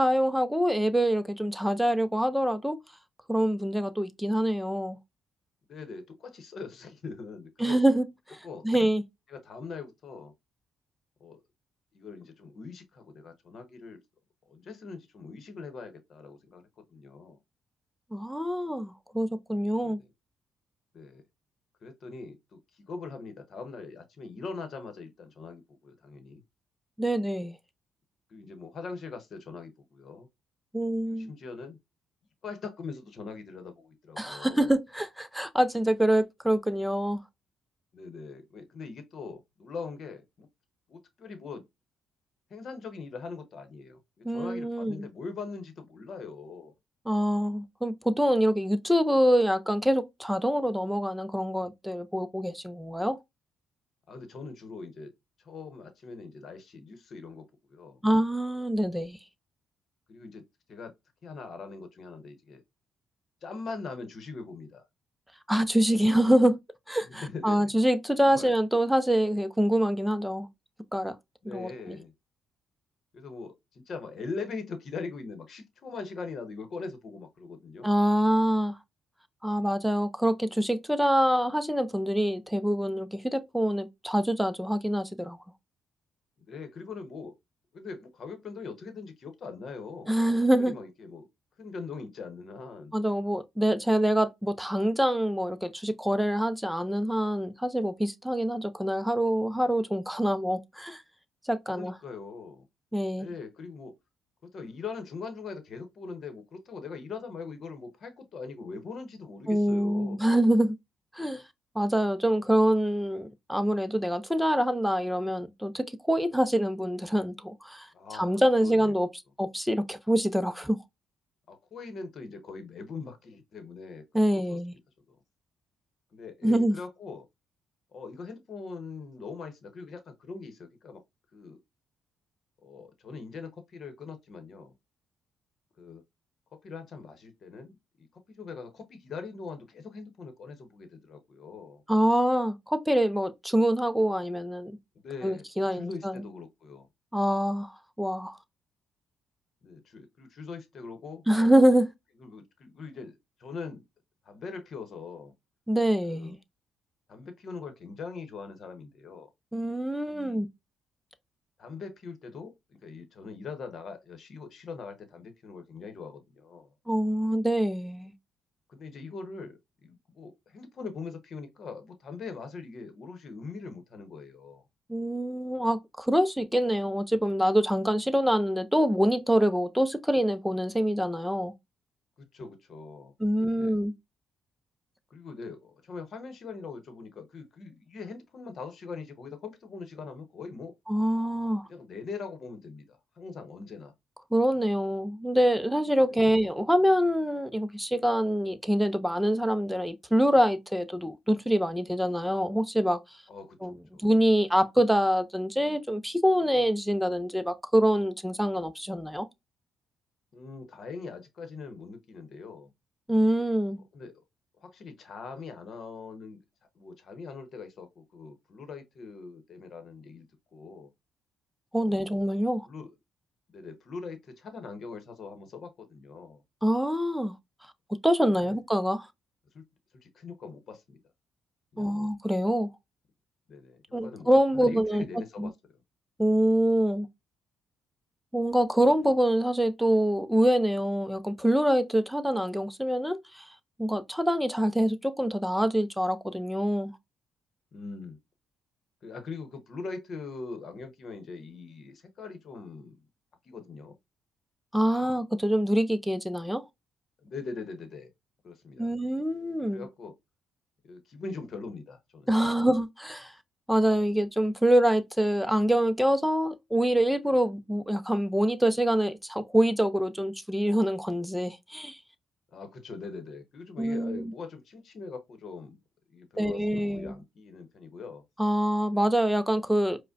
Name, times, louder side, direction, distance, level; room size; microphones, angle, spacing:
voice 1, 0.0-2.8 3.3-5.0 7.6-8.4 8.6-9.0 18.1-20.0 27.0-27.6 30.7-31.3 34.2-37.2 44.2-45.1 47.1-53.2 58.0-59.2 65.5-66.6 66.9-70.5 70.9-71.2 71.4-72.0 77.8-78.8 79.4-85.4 90.1-90.7 92.9-101.0 101.5-101.9 102.9-103.3 109.5-110.7 111.1-111.4 111.8-117.9 118.1-119.1 119.4-120.8 124.1-124.7 126.4-126.8 141.9-144.8 145.2-146.2 147.1-148.4 151.3-151.9 155.7-156.4 159.5-160.5 166.9-168.1 174.9-181.5 183.2-183.9 190.9-191.6 194.3-203.0 203.6-209.3 213.1-213.8 221.7-222.7 226.6-227.3 228.0-229.1 231.8-232.7 233.9-235.0 235.4-235.5 236.2-237.1 238.3-243.5 243.8-246.9 254.7-256.6 258.8-259.8 262.3-263.3 263.7-272.0 273.8-274.3 276.4-277.2 278.4-280.0, equal, ahead, 0.5 m, -25 dB
voice 2, 5.7-7.8 8.4-8.9 9.3-10.3 11.2-11.4 11.9-14.0 14.5-16.6 16.9-17.4 19.8-20.1 20.9-21.2 21.8-26.4 28.3-30.3 31.0-31.8 32.4-34.7 37.9-40.5 40.9-41.6 42.5-46.7 54.1-55.1 55.4-58.0 60.1-60.9 61.2-62.6 63.4-64.9 66.2-66.3 67.0-67.7 68.2-68.5 71.4-72.1 73.1-77.9 86.5-87.3 87.7-90.1 90.6-91.3 91.6-92.9 101.7-102.7 103.2-104.0 104.4-110.2 117.9-118.9 121.5-124.6 125.1-125.2 126.1-127.3 127.9-131.0 131.3-131.6 132.6-134.7 135.8-136.0 136.5-141.8 145.0-146.9 149.6-151.2 152.2-153.8 154.2-155.3 156.1-156.4 157.1-159.3 160.1-160.4 161.6-166.7 168.7-174.6 182.2-183.1 183.4-183.8 185.1-190.7 191.7-193.9 196.1-196.4 203.3-204.1 210.3-212.7 213.9-214.2 214.6-216.4 216.7-220.3 220.5-220.9 221.8-222.1 222.7-222.9 223.5-226.4 228.3-228.6 229.5-229.7 230.0-231.0 231.7-232.1 233.5-235.5 247.7-248.2 249.0-253.0 253.4-253.9 255.0-255.1 257.2-258.1 258.4-258.9 259.7-260.2 260.8-262.5 272.5-275.8 276.1-278.2, left 4 dB, 55° left, 0.9 m, -42 dB
4.8 x 2.1 x 2.5 m
cardioid pair, 90°, 0 cm